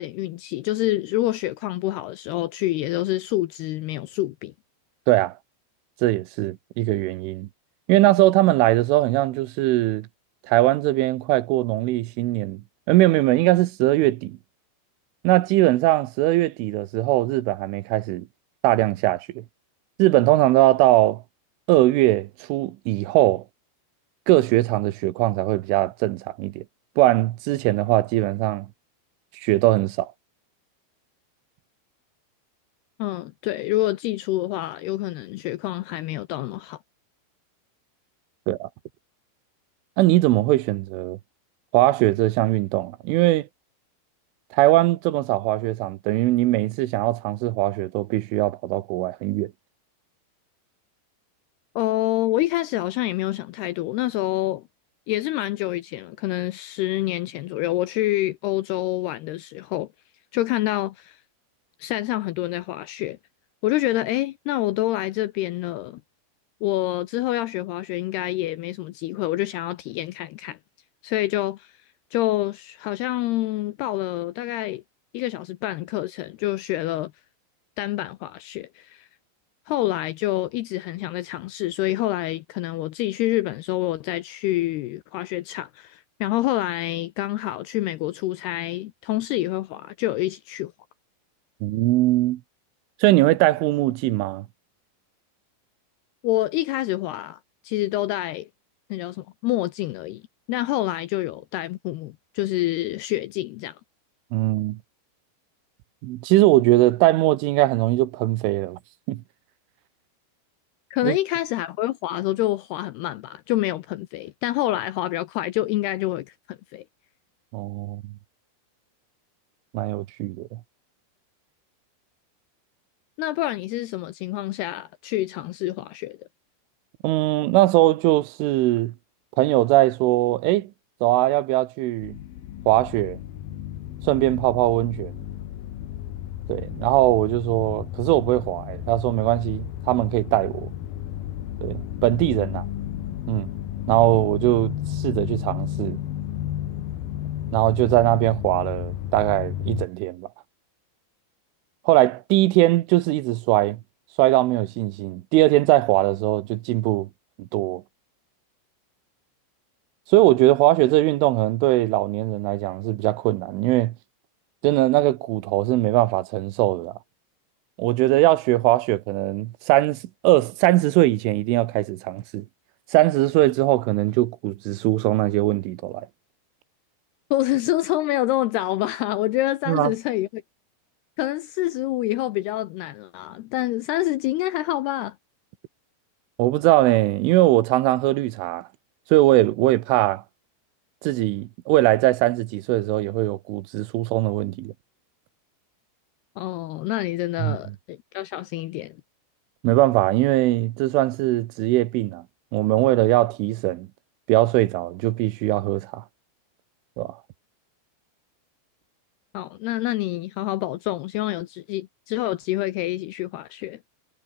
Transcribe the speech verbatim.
点运气，就是如果血况不好的时候去，也都是树枝没有树柄。对啊，这也是一个原因。因为那时候他们来的时候，很像就是台湾这边快过农历新年，呃，没有没有没有，应该是十二月底。那基本上十二月底的时候，日本还没开始大量下雪。日本通常都要到二月初以后，各雪场的雪况才会比较正常一点，不然之前的话，基本上雪都很少。嗯，对，如果季初的话，有可能雪况还没有到那么好。对啊，那你怎么会选择滑雪这项运动啊？因为台湾这么少滑雪场，等于你每一次想要尝试滑雪都必须要跑到国外很远。哦，我一开始好像也没有想太多，那时候也是蛮久以前了，可能十年前左右，我去欧洲玩的时候，就看到山上很多人在滑雪，我就觉得，哎，那我都来这边了，我之后要学滑雪应该也没什么机会，我就想要体验看看，所以就就好像报了大概一个小时半的课程，就学了单板滑雪。后来就一直很想再尝试，所以后来可能我自己去日本的时候，我有再去滑雪场，然后后来刚好去美国出差，同事也会滑，就有一起去滑。嗯，所以你会戴护目镜吗？我一开始滑其实都戴那叫什么墨镜而已，但后来就有戴护目，就是雪镜这样。嗯，其实我觉得戴墨镜应该很容易就喷飞了。可能一开始还会滑的时候就滑很慢吧，就没有喷飞，但后来滑比较快，就应该就会喷飞。哦，蛮有趣的。那不然你是什么情况下去尝试滑雪的？嗯，那时候就是朋友在说，哎，走啊，要不要去滑雪，顺便泡泡温泉？对，然后我就说，可是我不会滑，欸，他说没关系，他们可以带我。对，本地人呐，嗯，然后我就试着去尝试，然后就在那边滑了大概一整天吧。后来第一天就是一直摔，摔到没有信心，第二天再滑的时候就进步很多。所以我觉得滑雪这个运动可能对老年人来讲是比较困难，因为真的那个骨头是没办法承受的啦。我觉得要学滑雪，可能三十二三十岁以前一定要开始尝试，三十岁之后可能就骨质疏松那些问题都来。骨质疏松没有这么早吧？我觉得三十岁以后，可能四十五以后比较难啦，但三十几应该还好吧？我不知道呢，因为我常常喝绿茶，所以我也我也怕自己未来在三十几岁的时候也会有骨质疏松的问题。哦，那你真的要小心一点。没办法，因为这算是职业病啊。我们为了要提神，不要睡着，就必须要喝茶，对吧？好，那那你好好保重，希望有之之后有机会可以一起去滑雪。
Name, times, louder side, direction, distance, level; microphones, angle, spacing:
voice 1, 0.0-4.5 33.0-36.8 51.8-54.6 55.1-59.9 60.3-61.2 61.8-63.2 63.6-66.0 66.6-70.6 71.0-71.7 72.1-74.8 75.1-77.1 77.8-79.1 79.7-90.7 96.2-97.4 97.6-98.5 98.9-100.2 100.5-103.8 110.9-116.8 123.2-126.2 177.3-180.4 181.2-185.2 196.4-199.0 209.3-213.8, left 16 dB, 80° left, 2.4 m, -27 dB
voice 2, 6.0-7.5 7.9-10.1 10.5-12.6 12.9-14.4 15.3-18.3 18.6-19.5 20.0-21.2 21.7-23.4 24.3-26.6 27.0-28.7 29.4-30.1 38.5-38.7 40.0-41.2 41.7-43.5 44.5-49.5 91.6-92.4 93.0-94.5 104.3-104.8 106.0-108.8 109.1-109.2 111.0-111.2 117.5-118.0 119.7-120.5 127.0-128.9 129.4-130.7 131.0-132.2 132.7-133.2 134.1-135.1 136.5-140.7 141.6-142.7 143.3-143.5 143.9-146.0 147.5-150.3 151.9-153.8 154.2-157.1 157.4-157.8 160.1-164.0 164.6-166.9 167.8-172.5 172.9-176.1 179.7-179.9 186.4-188.7 189.1-190.2 191.0-194.7 197.4-197.6 199.6-202.2 202.5-203.9 204.3-206.1 207.0-207.2, right 17 dB, 90° right, 3.6 m, -20 dB
sound 1, 132.0-149.9, left 12 dB, 60° left, 2.9 m, -33 dB
omnidirectional pair, 5.5 m